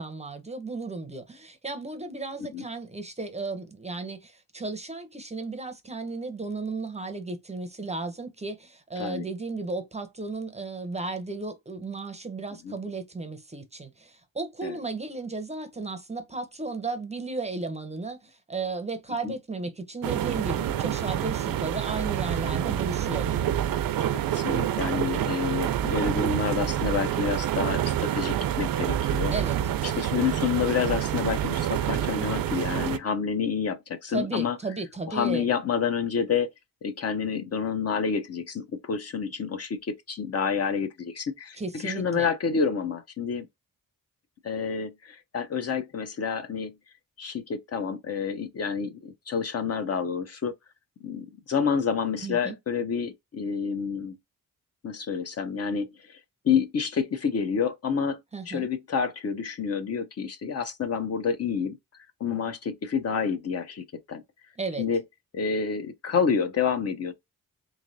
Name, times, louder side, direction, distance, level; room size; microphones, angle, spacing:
voice 1, 0.0-23.4 29.3-29.6 34.1-35.5 41.6-42.3 52.2-52.5 58.3-58.7 64.6-64.8, right 3 dB, 20° right, 0.6 m, -34 dB
sound 1, 20.0-33.0, right 11 dB, 80° right, 0.5 m, -27 dB
voice 2, 24.0-29.3 29.8-34.6 35.1-36.5 36.8-43.5 44.4-46.7 47.2-50.5 51.0-54.2 54.8-56.2 56.4-58.2 58.5-61.8 62.2-64.2 64.8-65.0 65.3-67.1, left 6 dB, 45° left, 0.6 m, -28 dB
3.7 x 3.2 x 2.6 m
wide cardioid pair, 160°, 34 cm